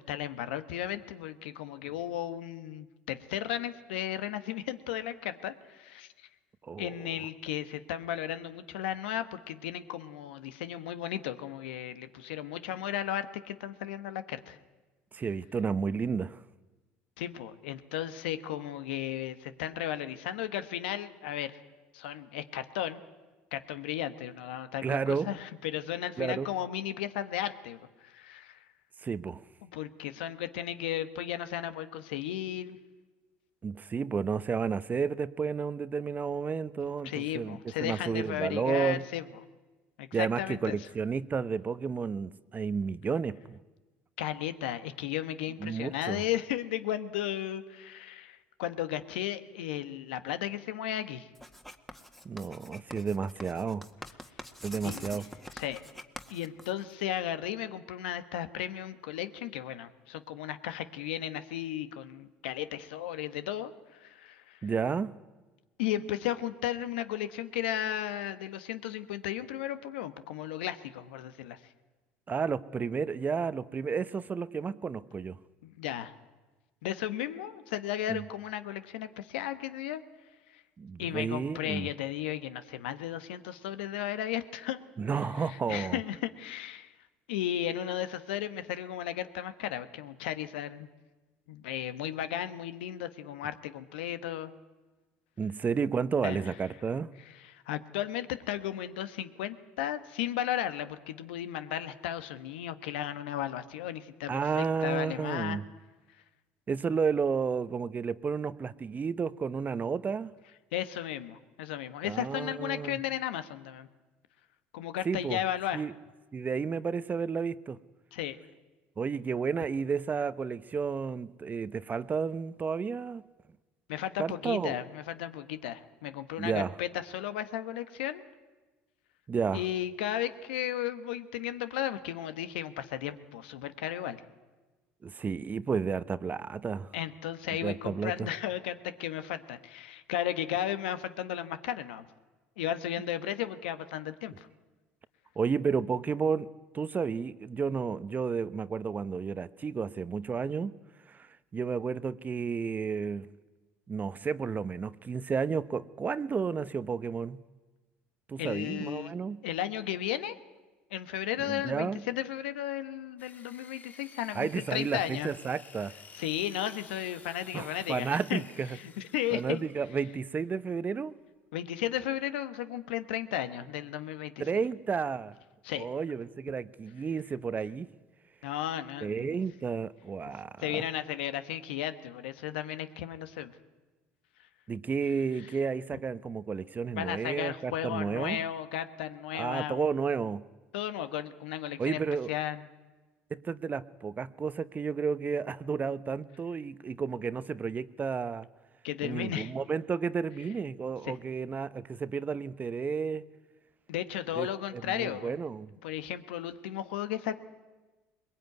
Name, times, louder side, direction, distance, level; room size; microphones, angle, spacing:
voice 1, 0.0-6.1 6.8-14.6 17.2-21.5 21.9-23.0 23.5-28.6 29.6-32.8 37.0-39.2 40.0-40.8 44.2-51.3 54.8-55.0 55.5-55.8 56.3-63.7 64.0-64.6 65.8-71.6 75.6-76.1 76.8-80.0 81.0-84.8 85.7-86.9 87.3-90.9 91.5-94.5 96.2-96.4 97.5-105.6 110.7-113.9 114.7-115.8 118.1-118.4 123.9-128.2 129.5-134.2 136.9-142.0 142.6-144.5 158.4-159.1 159.4-160.4 160.9-165.3 166.1-168.4 168.7-169.6 171.5-174.4 175.6-175.9 178.4-179.3 180.6-183.5 186.9-189.9 190.7-192.0 192.3-192.7 198.8-199.5 201.0-201.1 203.9-205.3 205.8-207.3, left 12 dB, 85° left, 1.2 m, -35 dB
voice 2, 6.6-7.1 15.1-16.4 24.8-25.3 26.2-26.5 29.0-29.4 33.6-39.1 40.1-43.6 45.6-46.2 52.2-53.9 54.6-55.3 64.6-65.2 72.3-75.4 78.1-78.3 80.8-81.9 85.0-86.0 95.4-97.1 104.3-105.7 106.7-110.3 112.0-113.0 115.0-115.4 115.7-115.9 116.3-117.8 119.0-123.2 124.2-124.8 126.4-126.8 129.3-129.6 135.0-136.9 137.6-138.3 145.4-150.8 151.1-153.3 153.9-157.4 158.3-159.4 161.4-162.0 164.3-166.0 167.5-168.8 169.3-171.1 174.4-175.4 175.8-177.9 179.0-180.8 184.7-188.4 189.3-190.5 191.8-192.3 193.3-198.5 199.0-203.2 204.3-204.5 204.7-205.7, right 5 dB, 30° right, 0.9 m, -32 dB
Writing, 51.3-57.2, left 1 dB, 5° left, 1.9 m, -46 dB
sound 1, 163.2-170.2, left 5 dB, 30° left, 1.8 m, -53 dB
21.5 x 21.5 x 9.4 m
hypercardioid pair, 75°, 5 cm